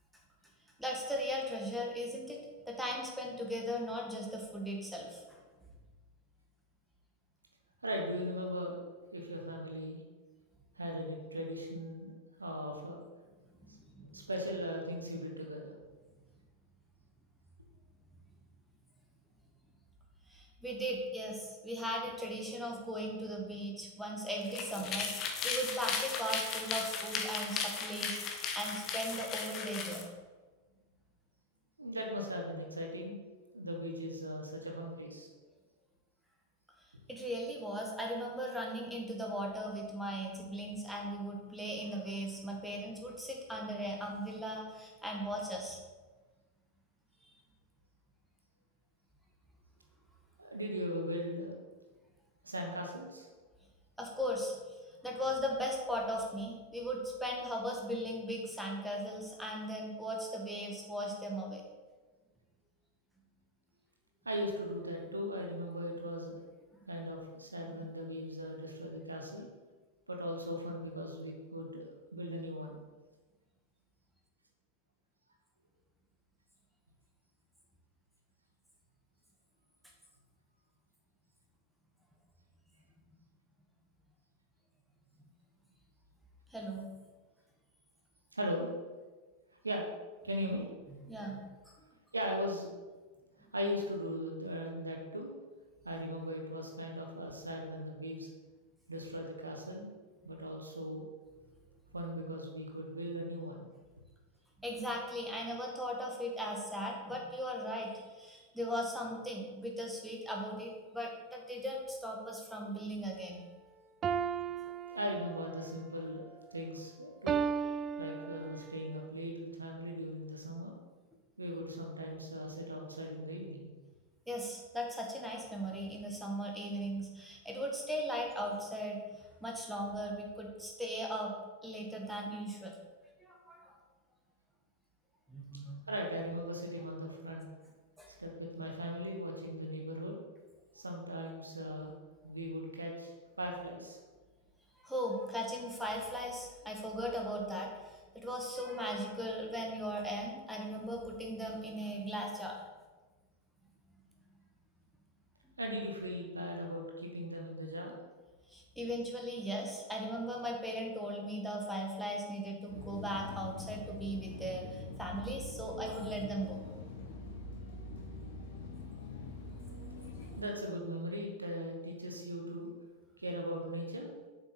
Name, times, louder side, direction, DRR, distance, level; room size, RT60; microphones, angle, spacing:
voice 1, 0.8-2.4 2.7-5.4 13.6-14.2 20.3-30.1 37.1-45.8 54.0-61.6 67.8-67.9 86.5-86.9 91.0-91.8 104.6-113.4 114.6-114.7 124.3-131.4 131.6-132.8 133.2-133.7 135.3-135.8 138.0-138.1 144.8-152.6 158.5-166.6, equal, ahead, -1 dB, 1.7 m, -38 dB
voice 2, 7.8-8.9 9.1-10.0 10.8-13.0 13.7-13.8 14.1-15.7 31.8-33.2 33.5-35.3 50.4-51.5 52.4-53.3 64.2-66.4 66.9-69.5 70.1-71.9 72.1-72.8 88.3-88.7 89.6-89.8 90.2-90.7 92.1-92.7 93.5-95.3 95.8-98.3 98.9-99.9 100.2-101.0 101.9-103.6 114.9-117.4 118.0-120.7 121.4-123.6 135.9-137.4 138.2-140.2 140.7-141.9 142.2-143.1 143.4-144.0 155.6-157.9 170.4-172.7 173.2-174.1, equal, 80° right, 3 dB, 1.2 m, -39 dB
sound 1, 24.4-30.0, left 5 dB, 35° left, 1.1 m, -37 dB
sound 2, 114.0-115.6 117.3-118.8, right 7 dB, 25° right, 0.3 m, -35 dB
sound 3, 162.7-170.4, left 3 dB, 60° left, 1.7 m, -44 dB
7.4 x 6.1 x 4.3 m, 1.3 s
figure-of-eight pair, 90°, 0 cm